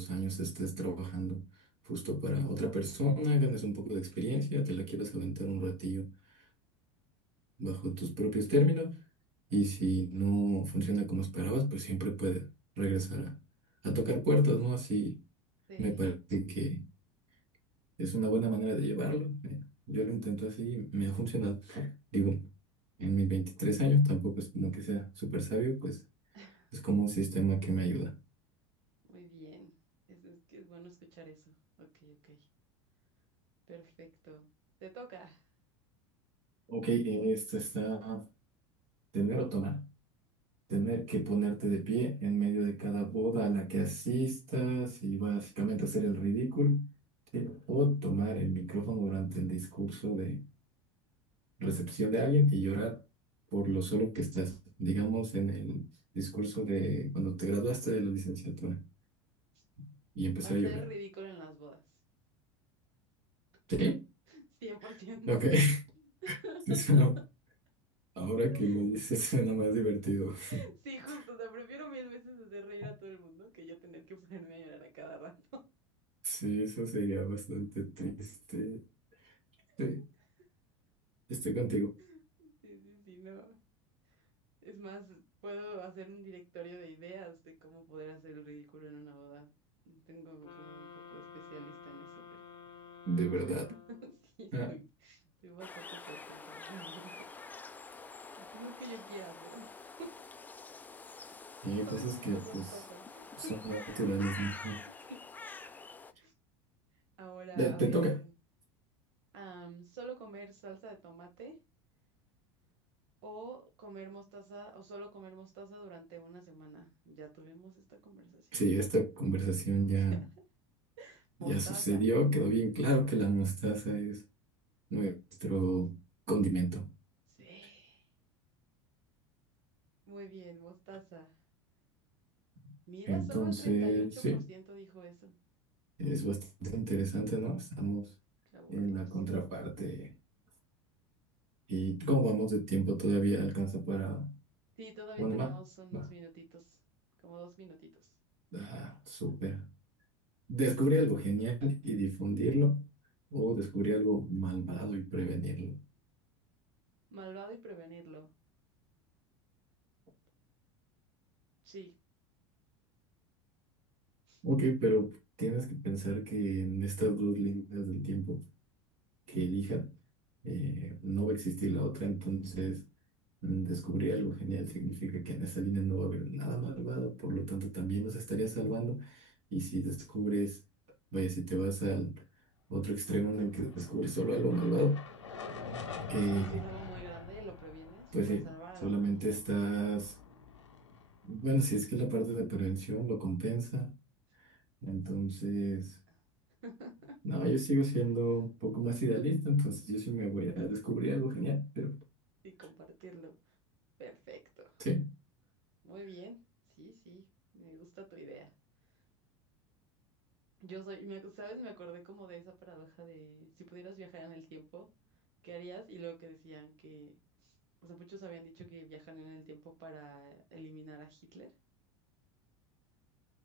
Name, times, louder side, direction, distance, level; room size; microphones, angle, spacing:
voice 1, 0.0-1.4 1.8-6.1 6.3-6.4 7.6-9.0 9.5-12.5 12.8-13.3 13.8-15.2 15.8-16.8 18.0-22.5 23.0-26.0 26.7-28.1 36.7-38.2 39.1-39.8 40.7-46.9 47.3-50.4 51.6-53.0 53.5-55.9 56.1-58.8 59.8-60.9 63.7-64.0 65.3-65.8 66.3-66.4 66.7-67.2 68.2-70.6 76.2-78.8 79.2-79.3 79.8-80.0 81.3-81.9 93.1-93.7 94.5-94.7 101.6-102.6 103.4-104.8 107.6-108.2 118.5-120.2 121.4-124.2 124.9-126.0 126.3-126.9 133.1-134.4 136.0-138.1 138.7-140.1 141.7-144.3 145.2-145.6 145.9-146.1 148.5-149.7 150.5-152.8 153.3-155.8 164.4-168.4 169.3-169.9 170.4-172.8 173.4-180.6 181.1-182.1 182.7-185.0 186.1-186.6 188.1-188.4 188.8-190.2 191.2-193.9 194.4-194.6 194.9-196.0 197.2-202.0 204.8-205.1, right 1 dB, 45° right, 1.9 m, -32 dB
voice 2, 26.3-26.7 29.1-29.8 30.1-32.5 33.7-34.5 34.8-35.4 59.5-59.6 60.4-62.0 64.3-65.3 66.2-67.0 68.5-68.9 70.5-75.3 79.7-79.9 82.0-83.6 84.2-84.3 84.6-89.5 89.9-92.5 93.3-93.6 94.0-97.2 98.4-99.7 100.0-100.1 101.9-103.5 104.9-105.1 106.2-106.3 107.2-108.3 109.3-111.6 113.2-118.6 119.9-120.2 121.0-122.0 122.8-123.0 127.3-128.1 130.1-131.4 132.9-135.3 138.5-139.2 144.8-146.8 147.2-148.1 157.1-158.3 161.6-161.9 164.3-164.4 186.2-189.4 196.6-197.2 202.4-203.6 204.0-204.4 204.6-204.8 205.8-206.4 206.7-207.3 207.5-208.5 210.6-214.9 215.4-217.1 217.4-217.5 217.8-221.5, right 3 dB, 65° right, 0.8 m, -48 dB
sound 1, 90.4-94.3, left 6 dB, 35° left, 0.8 m, -52 dB
sound 2, 95.6-106.1, left 4 dB, 10° left, 0.4 m, -48 dB
sound 3, 183.4-191.9, left 5 dB, 85° left, 0.6 m, -46 dB
5.3 x 2.9 x 2.2 m
hypercardioid pair, 80°, 15 cm